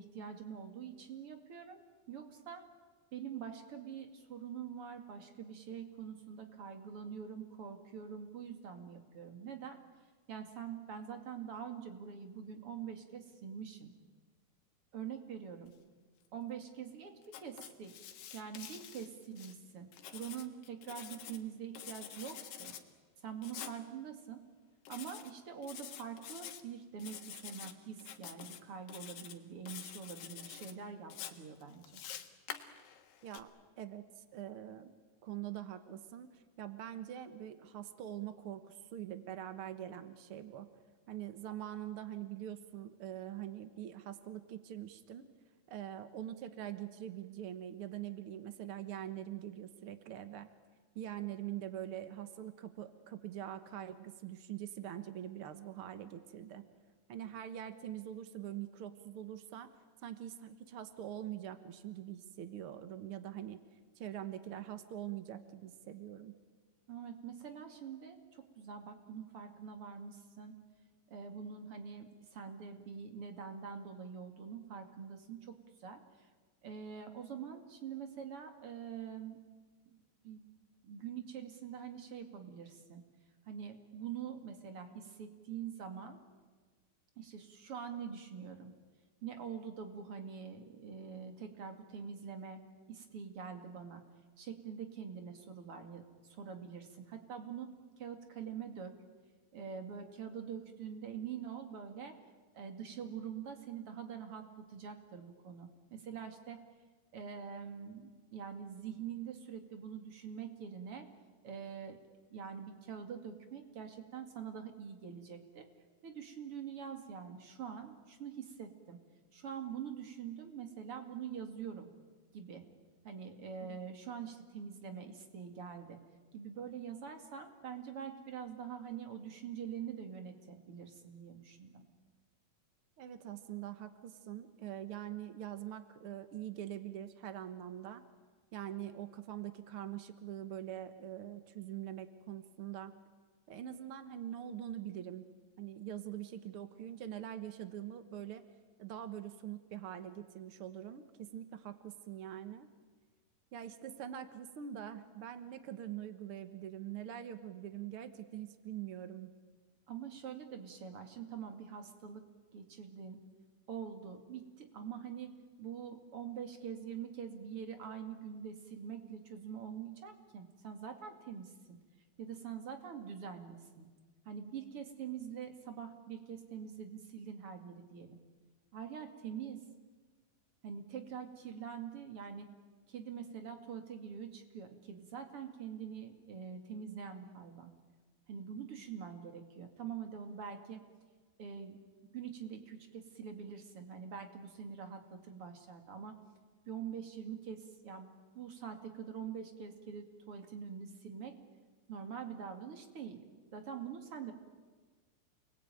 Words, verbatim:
ihtiyacım olduğu için mi yapıyorum? Yoksa benim başka bir sorunum var, başka bir şey konusunda kaygılanıyorum, korkuyorum, bu yüzden mi yapıyorum? Neden? Yani sen, ben zaten daha önce burayı bugün on beş kez silmişim. Örnek veriyorum. on beş kez geç, bir kez sil. Yani bir kez silmişsin. Buranın tekrar bir temizliğe ihtiyacı yok ki. Sen bunun farkındasın. Ama işte orada farklı bir, demek ki sana his, yani bir kaygı olabilir, bir endişe olabilir, bir şeyler yaptırıyor bence. Ya evet, e, konuda da haklısın. Ya bence bir hasta olma korkusuyla beraber gelen bir şey bu. Hani zamanında hani biliyorsun e, hani bir hastalık geçirmiştim. E, onu tekrar geçirebileceğimi ya da ne bileyim mesela yeğenlerim geliyor sürekli eve. Yeğenlerimin de böyle hastalık kapı, kapacağı kaygısı, düşüncesi bence beni biraz bu hale getirdi. Hani her yer temiz olursa, böyle mikropsuz olursa sanki hiç, hiç hasta olmayacakmışım gibi hissediyorum. Ya da hani çevremdekiler hasta olmayacak gibi hissediyorum. Evet, mesela şimdi çok güzel, bak bunun farkına varmışsın. Ee, bunun hani sende bir nedenden dolayı olduğunun farkındasın. Çok güzel. Ee, o zaman şimdi mesela e, gün içerisinde hani şey yapabilirsin. Hani bunu mesela hissettiğin zaman işte şu an ne düşünüyorum? Ne oldu da bu hani e, tekrar bu temizleme isteği geldi bana şeklinde kendine sorular sorabilirsin. Hatta bunu kağıt kaleme dök. E, böyle kağıda döktüğünde emin ol böyle e, dışa vurumda seni daha da rahatlatacaktır bu konu. Mesela işte e, yani zihninde sürekli bunu düşünmek yerine e, yani bir kağıda dökmek gerçekten sana daha iyi gelecektir. Ne düşündüğünü yaz yani. Şu an şunu hissettim. Şu an bunu düşündüm. Mesela bunu yazıyorum gibi. Hani e, şu an işte temizleme isteği geldi gibi böyle yazarsan bence belki biraz daha hani o düşüncelerini de yönetebilirsin diye düşündüm. Evet, aslında haklısın. Ee, yani yazmak e, iyi gelebilir her anlamda. Yani o kafamdaki karmaşıklığı böyle e, çözümlemek konusunda en azından hani ne olduğunu bilirim. Hani yazılı bir şekilde okuyunca neler yaşadığımı böyle daha böyle somut bir hale getirmiş olurum. Kesinlikle haklısın yani. Ya işte sen haklısın da ben ne kadarını uygulayabilirim, neler yapabilirim gerçekten hiç bilmiyorum. Ama şöyle de bir şey var. Şimdi tamam, bir hastalık geçirdin, oldu, bitti ama hani bu on beş kez, yirmi kez bir yeri aynı günde silmekle çözümü olmayacak ki. Sen zaten temizsin ya da sen zaten düzenlisin. Hani bir kez temizle, sabah bir kez temizledin, sildin her yeri diyelim. Her yer temiz. Hani tekrar kirlendi. Yani kedi mesela tuvalete giriyor, çıkıyor. Kedi zaten kendini e, temizleyen bir hayvan. Hani bunu düşünmen gerekiyor. Tamam, hadi onu belki e, gün içinde iki üç kez silebilirsin. Hani belki bu seni rahatlatır başlarda ama bir on beş yirmi kez, ya bu saate kadar on beş kez kedi tuvaletin önünü silmek normal bir davranış değil. Zaten bunu sen de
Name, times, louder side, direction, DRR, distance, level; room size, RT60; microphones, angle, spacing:
voice 1, 0.0-2.6 3.1-9.8 10.3-13.9 14.9-15.7 16.3-18.0 18.3-22.7 23.2-24.4 24.9-32.0 66.9-70.6 71.1-75.5 75.8-76.3 76.6-79.4 80.2-80.4 80.8-83.0 83.5-86.2 87.2-88.7 89.2-92.6 92.9-94.0 94.4-96.0 96.3-97.7 98.0-98.9 99.5-102.1 102.5-106.6 107.1-111.1 111.4-112.0 112.3-115.6 116.0-119.0 119.3-121.9 122.3-122.6 123.0-126.0 126.3-131.9 159.9-162.2 162.5-163.2 163.7-165.3 165.6-171.8 172.2-173.9 174.2-178.2 178.7-179.6 180.6-182.5 182.9-187.7 188.3-190.8 191.4-196.2 196.7-201.3 201.9-203.2 203.5-204.3, right 7 dB, 40° right, 6 dB, 2.8 m, -45 dB
Writing, 17.2-19.5 19.9-21.4 21.7-22.8 23.4-23.8 24.9-25.3 25.6-26.6 27.0-27.7 28.0-28.6 28.9-29.4 29.7-30.7 31.1-33.4, left 10 dB, 70° left, 3.1 m, -48 dB
voice 2, 33.8-34.9 35.2-40.7 41.1-45.3 45.7-50.5 50.9-56.6 57.1-59.7 60.0-63.6 63.9-66.3 123.7-123.8 133.0-138.0 138.5-142.9 143.5-145.3 145.6-148.4 148.8-152.7 153.5-159.3, right 11 dB, 85° right, 10 dB, 1.2 m, -44 dB
29.0 x 21.5 x 9.1 m, 1.4 s
omnidirectional pair, 4.4 m